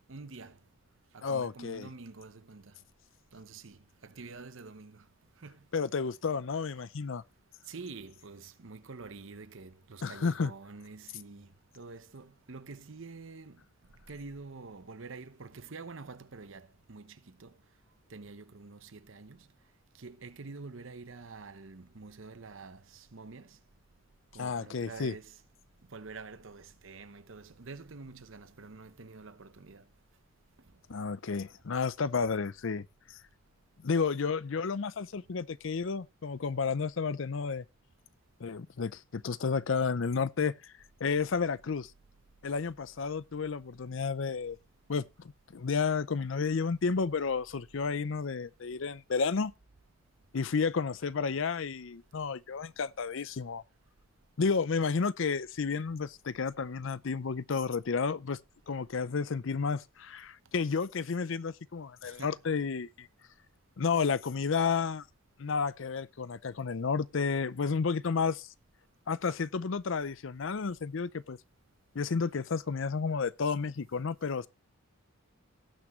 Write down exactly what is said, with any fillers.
un día a comer, oh, okay. como un domingo, haz de cuenta. Entonces sí, actividades de domingo. Pero te gustó, ¿no? Me imagino. Sí, pues muy colorido y que los callejones y todo esto. Lo que sí he querido volver a ir, porque fui a Guanajuato pero ya muy chiquito, tenía yo creo unos siete años, que he querido volver a ir al Museo de las Momias. Ah, ok, sí. Volver a ver todo ese tema y todo eso. De eso tengo muchas ganas, pero no he tenido la oportunidad. Ah, ok. No, está padre, sí. Digo, yo yo lo más al sur, fíjate que he ido, como comparando esta parte, ¿no? De, de, de que tú estás acá en el norte, eh, es a Veracruz. El año pasado tuve la oportunidad de, pues, ya con mi novia llevo un tiempo, pero surgió ahí, ¿no? De, de ir en verano y fui a conocer para allá y, no, yo encantadísimo. Digo, me imagino que si bien pues, te queda también a ti un poquito retirado, pues como que hace sentir más que yo, que sí me siento así como en el norte y... y no, la comida nada que ver con acá con el norte, pues un poquito más hasta cierto punto tradicional, en el sentido de que pues yo siento que estas comidas son como de todo México, ¿no? Pero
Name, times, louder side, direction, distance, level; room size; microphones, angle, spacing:
voice 1, 0.1-0.6 1.1-2.8 3.3-5.1 5.4-5.6 7.6-13.6 14.1-17.6 18.1-19.5 19.9-23.6 24.3-25.4 25.9-29.8 62.0-62.4, right 4 dB, 65° right, 0.8 m, -47 dB
voice 2, 1.2-1.9 5.7-7.2 10.0-10.5 24.4-25.1 30.9-33.2 33.8-37.6 38.4-40.7 41.0-41.9 42.4-44.6 44.9-45.0 45.5-49.5 50.3-53.6 54.4-58.4 58.7-63.1 63.8-65.0 65.4-68.5 69.1-71.4 71.9-74.5, left 5 dB, 60° left, 0.5 m, -31 dB
18.0 x 6.1 x 3.0 m
head